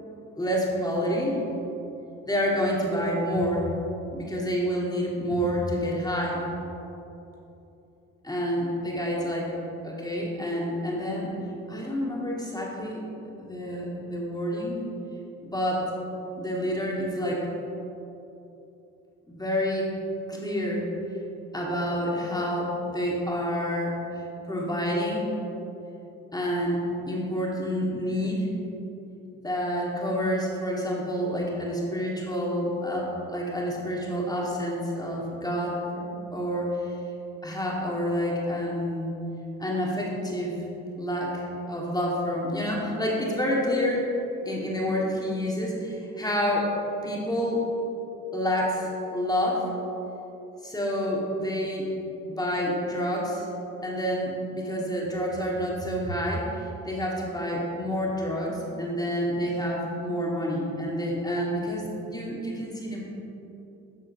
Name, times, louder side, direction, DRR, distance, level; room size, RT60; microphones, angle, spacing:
voice 1, 0.4-1.4 2.2-3.7 4.1-6.5 8.2-9.5 9.8-11.3 11.7-13.0 13.4-14.8 15.4-15.9 16.4-17.5 19.3-19.9 20.3-20.8 21.5-25.3 26.3-28.5 29.4-36.9 37.4-39.1 39.6-40.5 41.0-44.1 44.4-46.7 47.0-47.7 48.3-49.7 50.6-51.9 52.3-53.5 53.8-63.0, equal, 15° left, -3 dB, 2.3 m, -28 dB
13.0 x 4.3 x 5.5 m, 2.9 s
cardioid pair, 90°, 30 cm